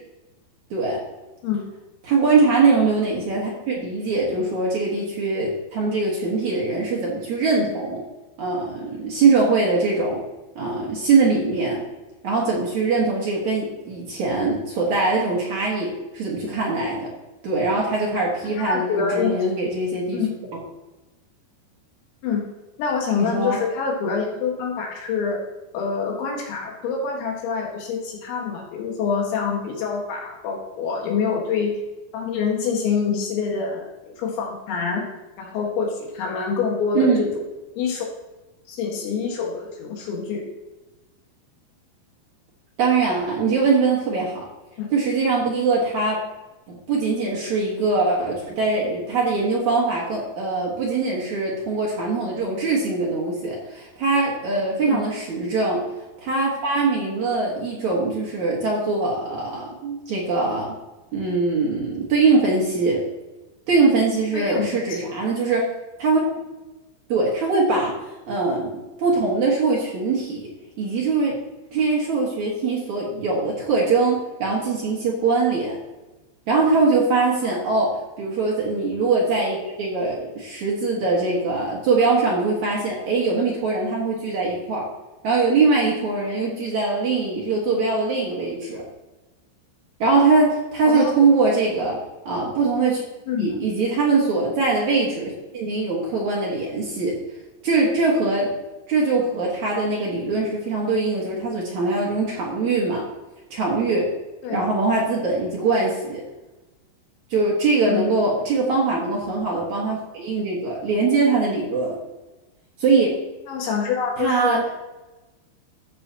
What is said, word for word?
对，嗯，他观察内容有哪些？他去理解，就是说这个地区他们这个群体的人是怎么去认同，呃，新社会的这种呃新的理念，然后怎么去认同这个跟以前所带来的这种差异是怎么去看待的。对，然后他就开始批判殖民给这些地区。嗯，那我想问，就是他的主要研究方法是呃观察，除了观察之外，有一些其他的吗？比如说像比较法，包括有没有对当地人进行一系列的，比如说访谈，然后获取他们更多的这种一手信息、一手的这种数据？当然了，你这个问题问得特别好。就实际上，布迪厄他不仅仅是一个，就是在他的研究方法更呃，不仅仅是通过传统的这种质性的东西，他呃非常的实证。他发明了一种就是叫做、呃、这个嗯对应分析。对应分析是是指啥呢？就是他会对他会把呃不同的社会群体以及就是这些社会群体所有的特征，然后进行一些关联。然后他们就发现哦，比如说你如果在这个十字的这个坐标上，你会发现，哎，有那么一坨人他们会聚在一块儿，然后有另外一坨人又聚在了另一这个坐标的另一个位置。然后他他就通过这个啊、呃、不同的群体以及他们所在的位置进行一种客观的联系。这这和这就和他的那个理论是非常对应的，就是他所强调的这种场域嘛，场域，然后文化资本以及关系。就这个能够，这个方法能够很好的帮他回应这个连接他的理论，所以那我想知道他，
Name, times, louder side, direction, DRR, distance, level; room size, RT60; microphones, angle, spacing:
voice 1, 2.0-8.0 8.4-10.2 10.6-11.8 12.2-17.1 17.4-20.2 23.1-23.6 36.9-37.2 42.8-44.3 44.9-46.2 46.7-55.8 56.2-60.8 61.1-63.0 63.7-65.7 66.0-66.2 67.1-70.5 70.8-71.3 71.7-75.8 76.5-84.9 85.2-88.8 90.0-92.0 92.3-93.0 93.4-97.1 97.6-98.5 98.9-103.0 103.5-104.1 104.5-106.2 107.3-112.0 112.8-113.1 114.2-114.7, right 3 dB, 60° right, -3 dB, 2.0 m, -22 dB
voice 2, 18.4-19.5 20.1-20.3 22.2-22.5 22.8-25.4 25.7-31.8 32.1-35.1 35.4-37.4 37.8-38.1 38.7-40.4 44.8-44.9 54.8-55.0 64.3-65.0 77.4-77.5 90.9-91.2 93.3-93.6 104.4-104.6 107.9-108.0 113.5-114.7, left 5 dB, 80° left, 0 dB, 3.8 m, -26 dB
13.5 x 7.5 x 2.8 m, 1.1 s
omnidirectional pair, 5.2 m